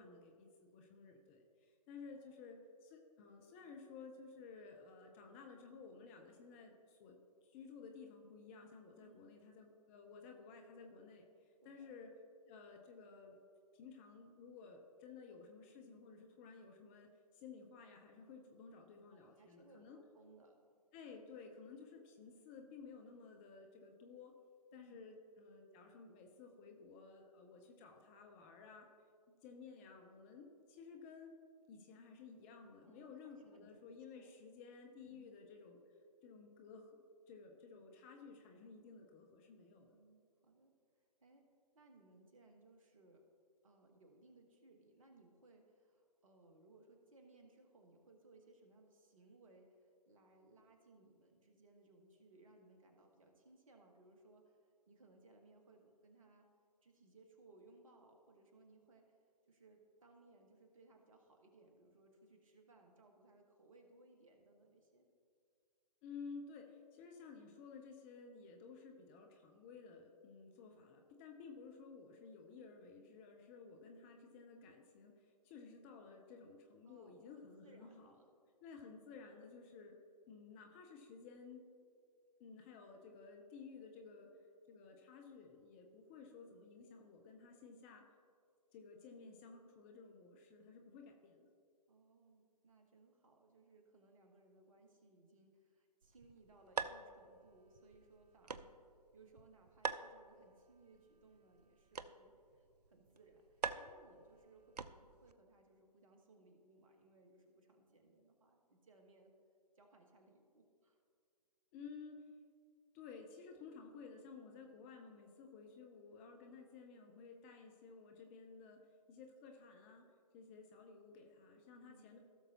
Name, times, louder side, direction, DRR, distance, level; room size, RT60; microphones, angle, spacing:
voice 1, 0.0-7.2 7.4-12.1 12.5-13.4 13.7-17.1 17.3-20.0 20.9-24.3 24.7-28.9 29.4-31.3 31.7-37.0 37.3-40.0 66.0-78.2 78.6-79.9 80.3-81.6 82.4-84.3 84.7-88.0 88.7-91.5 111.7-112.2 112.9-118.8 119.1-120.0 120.3-122.2, left 5 dB, 20° left, 3 dB, 0.6 m, -55 dB
voice 2, 19.1-20.6 24.7-25.1 32.8-34.3 35.0-35.3 39.8-40.7 41.2-41.5 41.7-43.2 43.6-54.6 54.9-56.5 56.8-59.1 59.5-65.1 76.8-77.2 77.6-78.3 91.9-98.8 99.1-109.3 109.7-111.0 121.7-122.2, right 2 dB, 55° right, 4 dB, 1.5 m, -65 dB
sound 1, 96.0-105.3, right 5 dB, 75° right, 0.5 m, -47 dB
16.0 x 6.6 x 2.9 m, 2.2 s
figure-of-eight pair, 130°, 21 cm